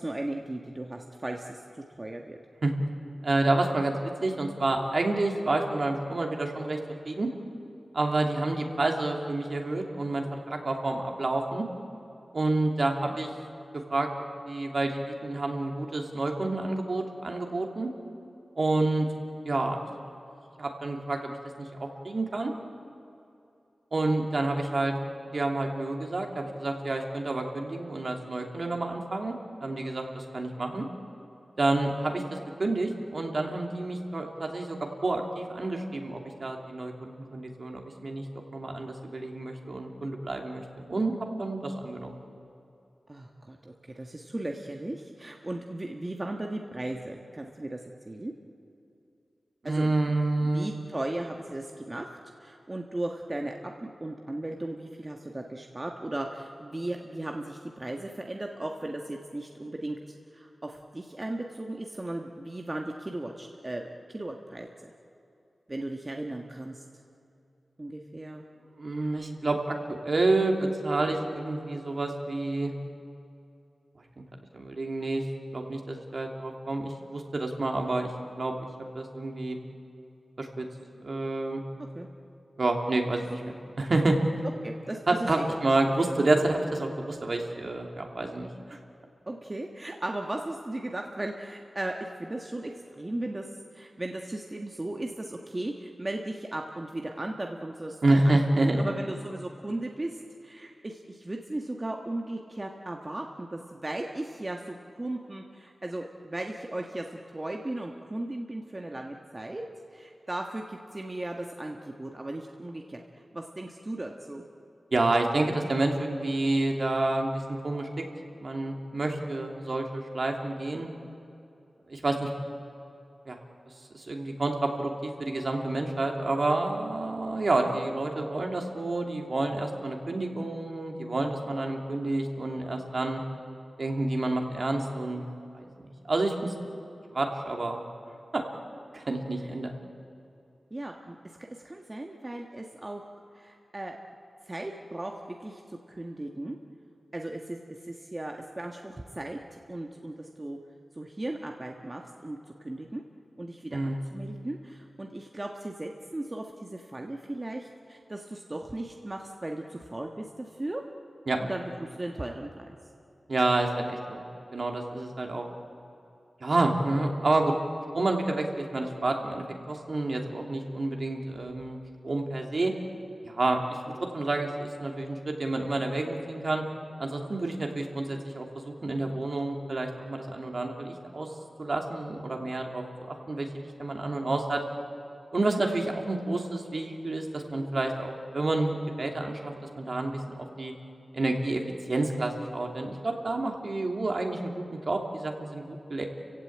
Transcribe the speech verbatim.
nur eine Idee, die du hast, falls es zu teuer wird? Äh, da war's mal ganz witzig und zwar eigentlich war ich mit meinem Stromanbieter schon recht zufrieden, aber die haben die Preise für mich erhöht und mein Vertrag war vorm Ablaufen. Und da habe ich gefragt, wie weil die bieten haben 'n gutes Neukundenangebot angeboten. Und ja, ich ich habe dann gefragt, ob ich das nicht auch kriegen kann. Und dann habe ich halt die haben halt „nö“ gesagt. Da habe ich gesagt: „Ja, ich könnte aber kündigen und als Neukunde noch mal anfangen.“ Da haben die gesagt: „Das kann ich machen.“ Dann habe ich das gekündigt und dann haben die mich ta tatsächlich sogar proaktiv angeschrieben, ob ich da die Neukundenkondition ob ich's mir nicht doch noch mal anders überlegen möchte und Kunde bleiben möchte und habe dann das angenommen. Oh Gott, okay, das ist zu lächerlich. Und wie wie waren da die Preise? Kannst du mir das erzählen? Also, Hm. wie teuer haben sie das gemacht? Und durch deine Ab und Anmeldung, wie viel hast du da gespart? Oder wie wie haben sich die Preise verändert, auch wenn das jetzt nicht unbedingt auf dich einbezogen ist, sondern wie waren die Kilowatt äh, Kilowattpreise, wenn du dich erinnern kannst, ungefähr? Hm, ich glaube, aktuell bezahle ich irgendwie sowas wie boah, ich bin grad nicht am Überlegen. Ne, ich glaube nicht, dass ich da jetzt drauf komme. Ich wusste das mal, aber ich glaube, ich habe das irgendwie verschwitzt. Ähm, Okay. ja, ne, weiß ich nicht mehr. Okay, das das Hat ist habe ich mal wichtig. gewusst. Zu der Zeit habe ich das auch gewusst, aber ich, äh, ja, weiß es nicht. Okay, aber was hast du dir gedacht? Weil, äh, ich finde das schon extrem, wenn das wenn das System so ist, dass: „Okay, melde dich ab und wieder an, da bekommst du das Neuangebot.“ Aber wenn du sowieso Kunde bist, ich ich würde es mir sogar umgekehrt erwarten, dass weil ich ja so Kunden also, weil ich euch ja so treu bin und Kundin bin für eine lange Zeit, dafür gibt ihr mir ja das Angebot, aber nicht umgekehrt. Was denkst du dazu? Ja, ich denke, dass der Mensch irgendwie da 'n bisschen komisch tickt. Man möchte solche Schleifen gehen. Ich weiß nicht, ja, das ist irgendwie kontraproduktiv für die gesamte Menschheit, aber ja, die Leute wollen das so, die wollen erst mal 'ne Kündigung, die wollen, dass man einem kündigt und erst dann denken die, man macht ernst und weiß nicht. Also, ich finde es Quatsch, aber kann ich nicht ändern. Ja, hm, es ka es kann sein, weil es auch, äh, Zeit braucht, wirklich zu kündigen. Also, es ist es ist ja es beansprucht Zeit und und dass du so Hirnarbeit machst, um zu kündigen und dich wieder Mhm. anzumelden. Und ich glaube, sie setzen so auf diese Falle vielleicht, dass du's doch nicht machst, weil du zu faul bist dafür und Ja. dann bekommst du den teuren Preis. Ja, ist halt echt so. Genau das ist es halt auch. Ja, mhm, aber gut, Stromanbieterwechsel, ich meine, das spart im Endeffekt Kosten, jetzt auch nicht unbedingt, ähm, Strom per se. Ja, ich würde trotzdem sagen, es ist natürlich 'n Schritt, den man immer in Erwägung ziehen kann. Ansonsten würde ich natürlich grundsätzlich auch versuchen, in der Wohnung vielleicht auch mal das ein oder andere Licht auszulassen oder mehr drauf zu achten, welche Lichter man an und aus hat. Und was natürlich auch 'n großes Vehikel ist, dass man vielleicht auch, wenn man Geräte anschafft, dass man da 'n bisschen auf die Energieeffizienzklasse schaut. Denn ich glaube, da macht die E U eigentlich 'n guten Job. Die Sachen sind gut belegt.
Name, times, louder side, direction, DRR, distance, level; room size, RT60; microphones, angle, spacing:
voice 1, 0.0-2.4 43.1-48.3 49.6-60.0 60.3-64.9 65.7-66.8 67.8-68.4 81.9-82.1 84.6-85.7 89.3-91.9 92.2-93.5 93.7-104.6 104.9-107.1 107.3-109.6 109.9-113.0 113.3-114.4 140.7-141.2 141.6-143.0 143.3-144.0 144.5-146.6 147.1-150.6 150.9-152.4 152.6-153.0 153.4-160.8 161.4-162.8 185.4-185.6, right 1 dB, 30° right, 1 dB, 1.5 m, -36 dB
voice 2, 3.2-6.8 7.0-7.3 7.9-11.6 12.3-13.3 13.9-14.1 14.5-17.9 18.6-19.1 19.4-19.8 20.6-22.5 23.9-24.9 25.3-29.3 29.6-30.8 31.6-38.2 38.5-40.6 40.9-42.2 49.6-50.7 68.8-72.7 74.2-74.3 74.5-75.2 75.5-78.1 78.4-78.7 78.9-79.6 80.4-80.7 81.0-81.6 82.6-83.4 83.8-84.3 85.1-88.8 98.0-98.9 114.9-117.9 118.4-120.9 121.9-122.3 123.3-123.4 123.9-133.2 133.8-135.2 135.6-136.5 137.1-137.8 138.3-138.4 138.9-139.8 153.7-154.2 161.3-161.4 163.3-164.2 164.5-165.5 166.4-167.5 167.9-172.7 173.2-173.8 174.1-176.6 177.0-181.3 181.6-184.6 185.3-190.7 191.1-191.6 191.9-196.0, right 2 dB, 60° right, 2 dB, 2.8 m, -29 dB
29.5 x 16.0 x 8.7 m, 2.6 s
wide cardioid pair, 65°, 0 cm